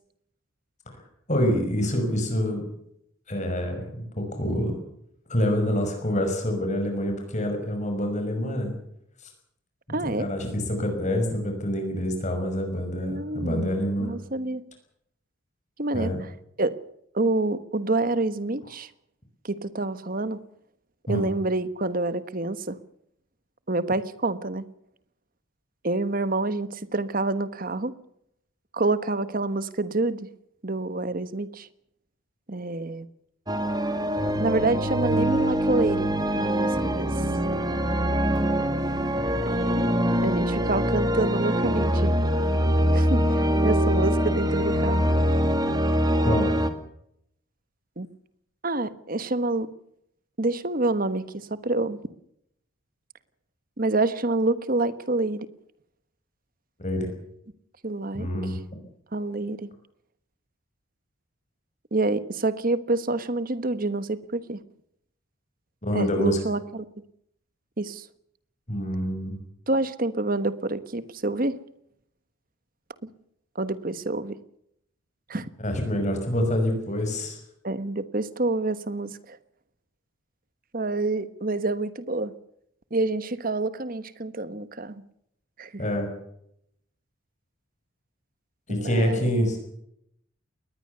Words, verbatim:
Oi, isso, isso é um pouco lembra da nossa conversa sobre a Alemanha, porque é é uma banda alemã, né? Ah, Então, cara, é? acho que eles estão cantando, é, eles estão cantando em inglês e tal, mas a banda, a banda é Não, não alemã. sabia. Que maneiro. É. Eu- o, o do Aerosmith, que tu tava falando, eu Hum. lembrei quando eu era criança, o meu pai que conta, né? Eu e meu irmão, a gente se trancava no carro, colocava aquela música Dude, do Aerosmith. É, na verdade chama Living Like a Lady, a música, mas é, a gente ficava cantando loucamente essa música dentro do carro. Qual? Ah, é, chama. Deixa eu ver o nome aqui, só pra eu. Mas eu acho que chama Look Like a Lady. Ele. Look Like Hum. a Lady. E aí, só que o pessoal chama de Dude, não sei por quê. Nome É, da Look música. Like a Lady. Isso. Hum. Tu acha que tem problema de eu pôr aqui pra você ouvir? Ou depois você ouve? Acho melhor tu botar depois. É, depois tu ouve essa música. Ai, mas é muito boa. E a gente ficava loucamente cantando no carro. É. E quem é É, que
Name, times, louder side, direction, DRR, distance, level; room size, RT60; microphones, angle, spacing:
voice 1, 1.3-2.6 3.3-4.8 5.3-8.7 9.9-14.1 15.9-16.2 21.1-21.2 46.2-46.5 56.8-57.1 58.1-58.6 65.8-66.4 68.7-69.4 75.6-77.4 85.8-86.1 88.7-89.6, equal, 35° left, 4 dB, 5.8 m, -26 dB
voice 2, 9.9-10.3 13.0-13.7 14.0-14.6 15.8-16.1 16.6-16.8 17.1-18.9 19.4-20.4 21.1-22.8 23.7-24.7 25.8-27.9 28.7-30.3 30.6-31.7 32.5-33.1 34.4-36.1 36.4-37.1 39.4-40.0 40.2-42.1 42.9-45.1 48.0-48.1 48.6-49.7 50.4-52.0 53.8-55.5 57.8-58.3 59.1-59.7 61.9-64.6 65.9-66.9 67.8-68.0 69.7-71.6 73.6-74.4 75.3-75.5 77.6-79.4 80.7-82.3 82.9-85.0 85.6-85.8 88.7-89.3, right 2 dB, 45° right, 13 dB, 1.3 m, -27 dB
sound 1, 33.5-46.7, equal, 20° right, 1.9 m, -23 dB
22.0 x 19.5 x 6.9 m, 0.74 s
head